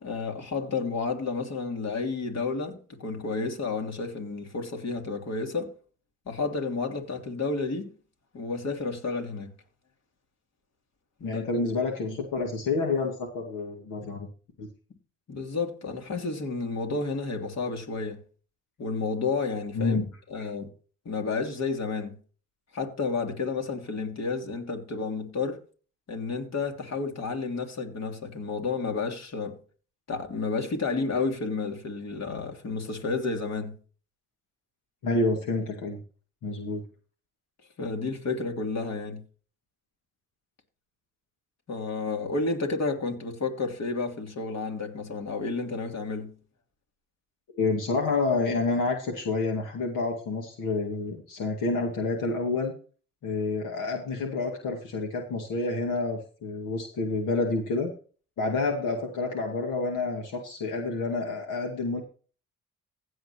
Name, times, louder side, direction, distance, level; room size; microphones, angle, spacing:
voice 1, 0.0-5.7 6.3-7.9 8.3-9.5 11.2-11.6 15.3-18.2 18.8-20.0 20.3-20.7 21.0-22.2 22.7-25.6 26.1-29.6 30.1-33.8 37.8-39.2 41.7-46.3, left 4 dB, 55° left, 3.1 m, -31 dB
voice 2, 11.2-14.3 14.6-14.7 19.7-20.1 20.3-20.5 35.0-36.0 36.4-36.8 47.5-52.7 53.2-57.9 58.4-62.0, left 3 dB, 80° left, 2.3 m, -28 dB
15.5 x 7.8 x 3.0 m
supercardioid pair, 60°, 31 cm